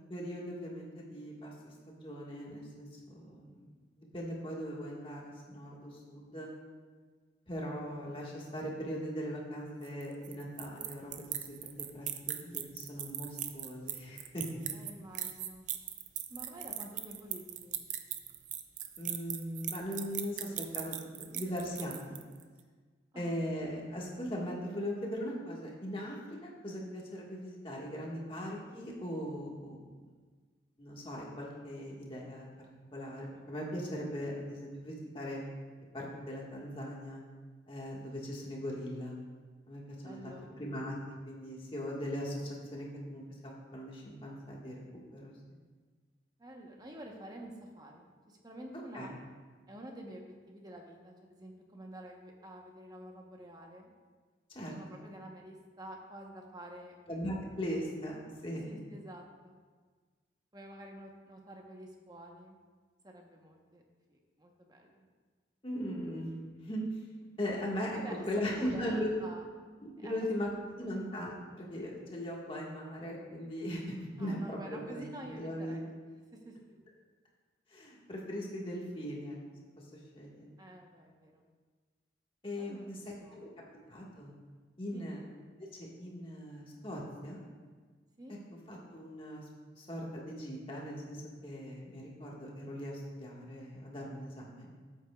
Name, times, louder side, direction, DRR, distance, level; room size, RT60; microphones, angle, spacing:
voice 1, 0.1-3.6 4.0-6.5 7.5-11.5 11.9-14.4 19.0-22.2 23.1-29.9 30.8-32.5 32.9-35.4 35.9-37.2 37.7-39.2 39.7-40.3 40.6-41.0 41.2-43.2 43.7-45.3 48.9-49.1 54.5-55.1 57.1-58.8 65.6-66.3 66.6-66.8 67.4-68.0 68.3-69.1 69.8-70.5 70.8-71.3 71.6-75.8 77.7-79.4 80.1-80.5 82.4-83.5 83.9-84.3 84.8-85.2 85.6-87.4 88.7-89.5 89.7-94.7, equal, 30° left, -3 dB, 1.6 m, -39 dB
sound 1, 9.8-22.4, right 11 dB, 40° right, 0.4 m, -39 dB
voice 2, 14.7-15.7 16.3-17.8 23.1-23.3 39.8-40.6 46.4-49.1 49.7-53.9 54.7-56.9 58.7-59.5 60.5-62.6 63.0-63.8 64.1-65.0 67.9-68.2 68.5-69.4 70.0-70.3 70.8-71.1 74.2-75.9 76.4-76.8 80.6-81.4 82.6-83.5 84.9-85.2 88.2-88.4, right 1 dB, 20° right, 1 dB, 0.9 m, -49 dB
12.5 x 8.1 x 2.3 m, 1.5 s
head